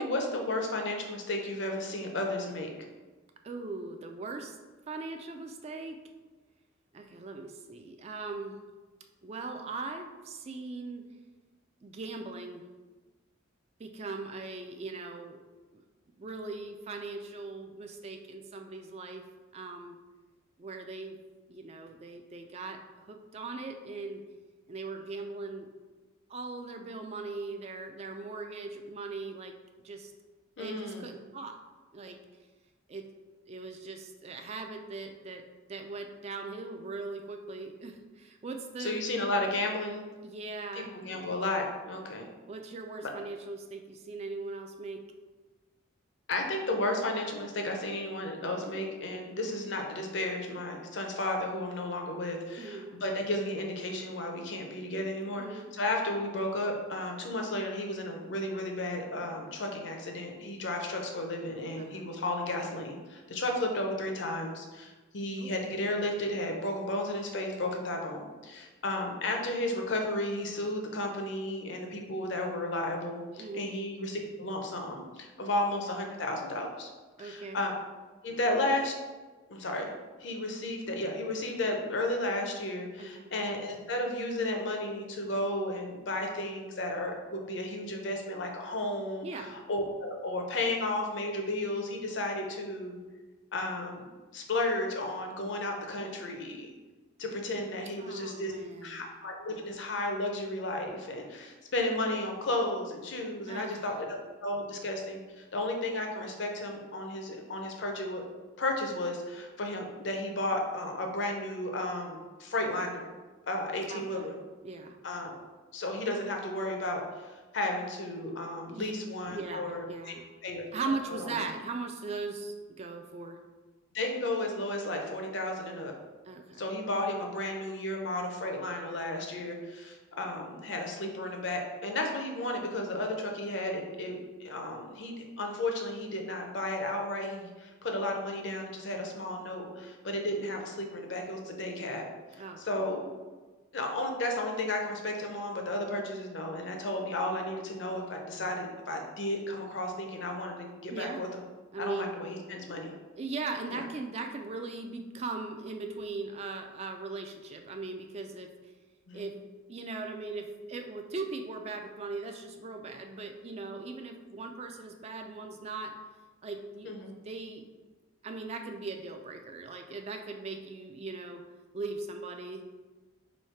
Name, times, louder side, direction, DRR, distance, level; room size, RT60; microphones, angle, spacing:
voice 1, 0.0-2.7 30.6-31.1 38.8-40.0 40.7-42.3 46.3-76.9 77.2-77.7 78.2-78.9 79.5-79.9 80.2-93.0 93.5-96.7 97.2-98.5 98.8-108.2 108.6-113.1 113.5-114.4 115.0-115.3 115.7-120.1 120.4-120.7 121.1-121.3 123.9-125.9 126.6-142.0 142.6-143.1 143.7-151.4 151.8-152.9 153.7-153.8 159.1-159.2 166.8-167.1, left 1 dB, 65° left, 2 dB, 0.6 m, -33 dB
voice 2, 3.4-4.6 4.9-6.0 6.9-8.6 9.2-11.0 11.8-12.6 13.8-15.4 15.7-15.8 16.2-19.2 19.5-20.0 20.6-21.2 21.5-24.2 24.7-25.7 26.3-29.5 29.8-30.1 30.6-31.6 31.9-32.2 32.9-33.0 33.5-35.4 35.7-39.0 40.2-41.3 42.5-45.0 52.6-52.9 55.4-55.7 61.8-62.1 65.4-65.6 73.4-73.7 77.1-77.6 78.3-78.4 83.0-83.3 89.2-89.6 98.0-99.1 103.5-103.9 113.9-114.3 114.6-115.0 118.6-118.9 119.3-120.2 120.7-123.4 126.2-126.7 142.4-142.6 150.9-151.2 151.7-152.1 153.2-158.5 159.1-159.4 159.7-166.0 166.4-167.7 168.2-171.4 171.7-172.6, right 3 dB, 30° right, 5 dB, 0.3 m, -39 dB
3.2 x 2.7 x 4.4 m, 1.3 s
head